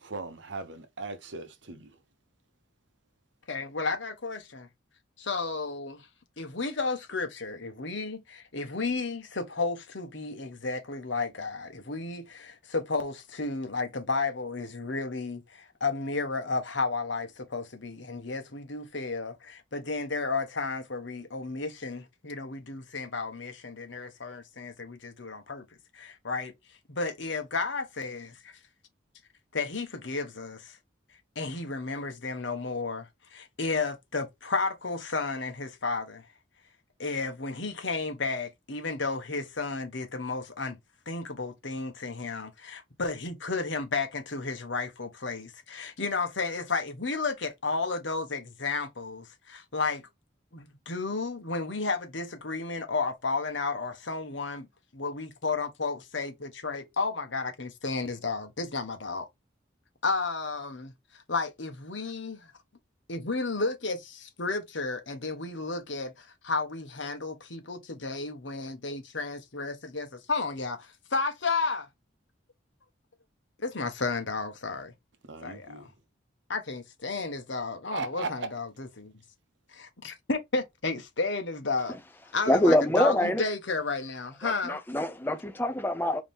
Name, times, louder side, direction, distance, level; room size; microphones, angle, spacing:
voice 1, 0.0-1.9 75.3-75.9 77.9-78.5, right 3 dB, 65° right, 0.9 m, -37 dB
voice 2, 3.5-4.7 5.2-6.1 6.4-25.6 25.9-26.5 26.9-28.6 29.5-30.8 31.3-36.3 37.0-40.8 41.1-50.0 50.5-54.7 54.9-59.3 60.0-62.5 63.1-71.9 73.6-74.9 75.4-75.9 76.5-79.1 79.7-82.0 82.3-84.8, left 3 dB, 65° left, 1.3 m, -32 dB
voice 3, 82.5-83.4 84.4-86.2, left 1 dB, 10° left, 0.7 m, -25 dB
4.9 x 3.0 x 3.5 m
head